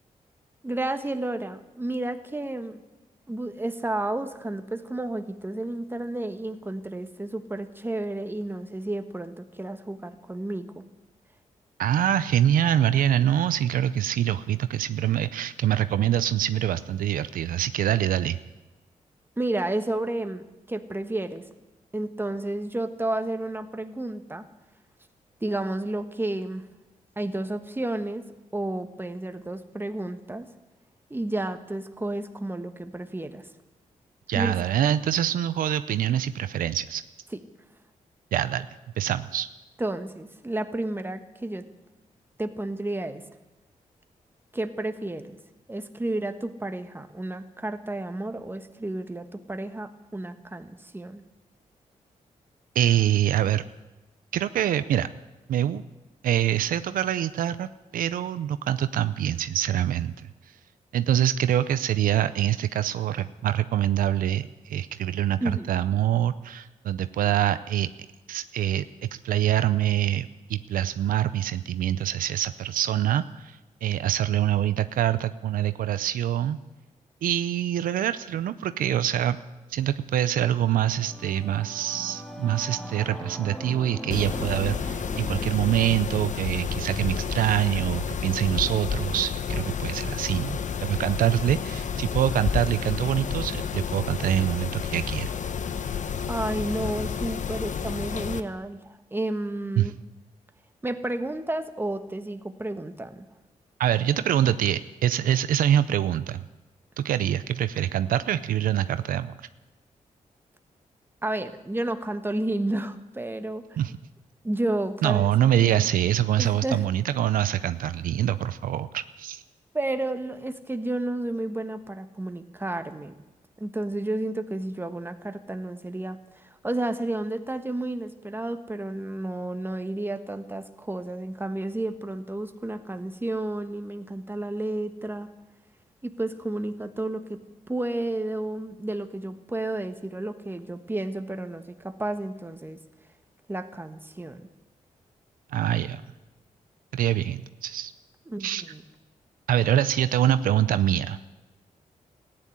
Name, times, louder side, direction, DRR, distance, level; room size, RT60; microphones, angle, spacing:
voice 1, 0.6-2.8 3.3-10.9 19.4-21.4 21.9-24.4 25.4-26.6 27.2-28.3 28.5-30.5 31.1-33.4 34.3-34.5 37.3-37.4 39.8-41.6 42.4-43.2 44.5-45.4 45.7-51.2 65.4-65.7 96.3-99.9 100.8-103.2 111.2-113.6 114.4-115.3 115.6-115.9 116.4-116.8 119.7-123.1 123.6-135.3 136.0-137.4 137.7-142.8 143.5-144.5 148.3-148.8, right 1 dB, 15° right, 8 dB, 1.3 m, -31 dB
voice 2, 11.8-18.4 34.3-37.0 38.3-38.7 39.0-39.5 52.7-53.6 54.3-55.1 55.5-55.8 56.2-57.7 57.9-60.3 60.9-67.9 68.3-76.6 77.2-79.4 79.7-95.3 99.8-99.9 103.8-106.4 107.0-109.3 113.8-113.9 115.0-119.4 145.5-146.0 146.9-147.9 148.4-148.6 149.5-151.2, right 11 dB, 85° right, 13 dB, 0.5 m, -25 dB
Singing / Musical instrument, 80.3-89.8, right 1 dB, 5° left, 2.0 m, -41 dB
Mechanisms, 84.1-98.4, left 7 dB, 65° left, 0.9 m, -30 dB
14.5 x 9.8 x 10.0 m, 1.1 s
cardioid pair, 65°, 14 cm